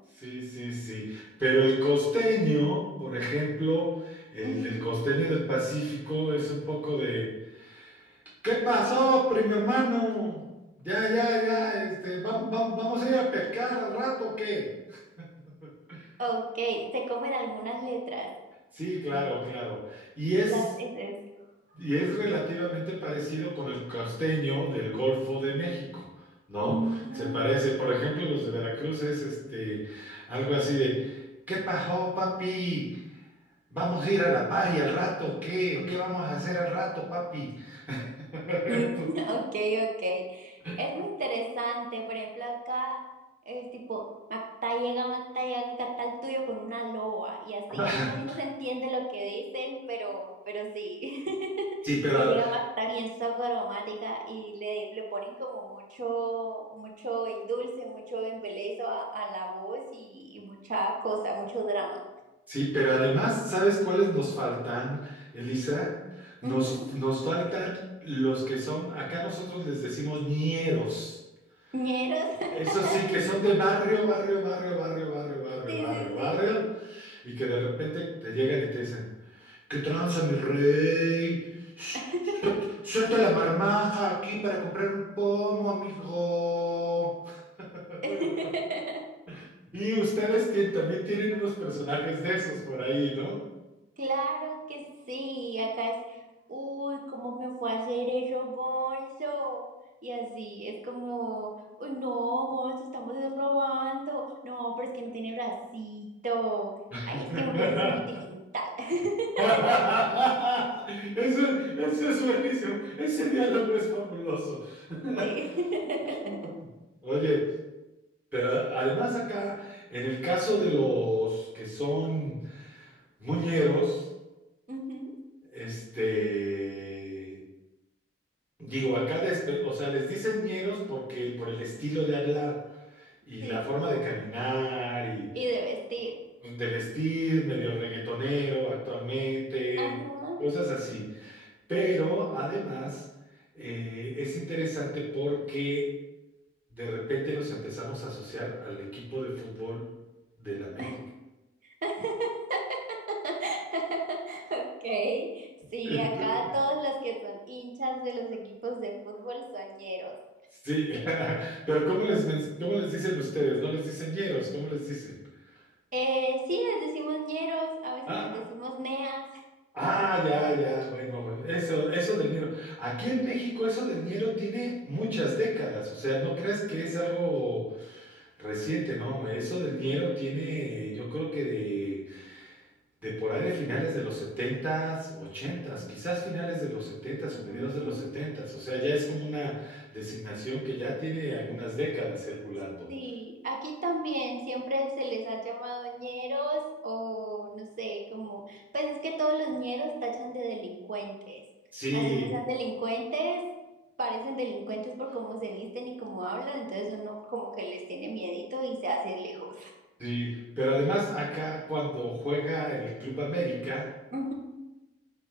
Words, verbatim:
Sí, sí, sí. Pero el costeño, por ejemplo, el del costeño del Pacífico es un poco de, ¿qué pasó, primo hermano? Ya, ya, ya, este, vam- vam- vamos a ir a pescar al rato, ¿o ¿qué? Ok, se comen algunas letras, Sí, claro, claro. Y las es, S. y es relativamente parecido con el costeño del Golfo de México, ¿no? Se Mm, parece, por ejemplo, los de Veracruz es este, algo así de, ¿qué pasó, papi? ¿Vamos a ir a la playa al rato? ¿Qué? ¿O qué vamos a hacer al rato, papi? ok, ok. Es muy interesante. Por ejemplo, acá es tipo, Mactayaga, Mactayaga, ¿qué tal tuyo con una loa? Y así, casi no se entiende lo que dicen, pero, pero sí. Sí, Le pero llega a estar bien soco aromática y le, le ponen como mucho, mucho endulce, mucho embelezo a, a la voz y, y mucha cosa, mucho drama. sí, pero además, ¿sabes cuáles nos faltan, Elisa? Nos, Ujú. nos faltan los que son, acá nosotros les decimos ñeros. Ñeros. Eso sí, que son de barrio, barrio, barrio, barrio, barrio, barrio, Sí, sí, barrio, sí. barrio, y que de repente te llegan y te dicen, ¿qué tranza, mi rey? Suelta suelta la marmaja aquí para comprar un pomo, amigo. Y ustedes tien- también tienen unos personajes de esos por ahí, ¿no? Claro que sí, acá es, uy, ¿cómo me fue a hacer eso, Gonzo? Y así, es como, uy, no, Gonzo, estamos robando. No, pero es que no tiene bracito. Ay, es que me puse sentimental. Eso, eso es buenísimo. Ese diálogo es fabuloso. Sí. Oye, pero además acá, en el caso de los que son muñeros, Ujú. este, digo, acá les, o sea, les dicen ñeros porque por el estilo de hablar y la Sí. forma de caminar y Y de vestir. de vestir, medio reggaetonero actualmente, Ajá. cosas así. Pero además eh, es interesante porque de repente nos empezamos a asociar al equipo de fútbol del América. Ok, sí, acá Ent- todos los que son hinchas de los equipos de fútbol son ñeros. Sí, Sí. pero ¿cómo les, men- cómo les dicen ustedes? ¿No les dicen ñeros? ¿Cómo les dicen? Eh, sí, les decimos ñeros, a veces les Ah, decimos neas. ah, ya, ya, bueno, bueno, eso, eso del ñero. Aquí en México eso del ñero tiene muchas décadas, o sea, no creas que es algo reciente, no, eso del ñero tiene, yo creo que de, de por ahí de finales de los setentas, ochentas, quizás finales de los setentas o mediados de los Mm, setentas, o sea, ya es como una designación que ya tiene algunas décadas circulando. sí, aquí también siempre se les ha llamado ñeros o no sé, como, pues es que todos los ñeros tachan de delincuentes. Así no Sí, sean delincuentes, parecen delincuentes por cómo se visten y cómo hablan, entonces uno como que les tiene miedito y se hace lejos. sí, pero además acá cuando juega el Club América,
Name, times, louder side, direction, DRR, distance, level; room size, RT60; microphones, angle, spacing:
voice 1, 0.2-7.3 7.5-8.0 8.4-10.4 10.8-15.3 15.9-16.0 18.7-20.5 21.7-26.1 26.5-33.0 33.7-39.1 40.6-40.8 47.7-48.4 51.8-52.4 62.5-71.2 72.5-76.6 76.9-79.1 79.3-82.0 82.4-82.5 82.8-88.3 89.3-89.4 89.7-93.4 106.9-108.0 109.4-115.3 116.2-116.5 117.0-117.5 118.3-122.9 123.2-124.0 125.5-127.4 128.6-132.5 133.0-135.3 136.4-139.9 140.4-143.0 143.5-145.9 146.7-149.8 150.4-150.9 155.8-156.5 160.6-165.1 168.1-168.4 169.7-182.6 183.0-192.9 201.7-202.3 210.0-213.9, right 1 dB, 10° right, -8 dB, 1.2 m, -29 dB
voice 2, 4.4-4.8 16.2-18.3 20.4-21.2 26.6-27.5 38.7-43.0 43.5-51.9 52.1-62.0 66.4-66.9 71.7-73.4 75.7-76.7 81.9-82.5 88.0-89.1 94.0-96.2 96.5-99.6 100.0-106.7 107.1-109.4 115.2-116.4 124.7-125.1 133.4-133.7 135.3-136.2 139.8-140.4 150.8-151.0 151.8-160.2 165.9-169.4 187.3-188.2 192.9-201.4 201.9-203.4 204.0-209.7 214.1-214.3, right 2 dB, 50° right, 2 dB, 0.7 m, -33 dB
4.7 x 2.3 x 4.7 m, 1.0 s
head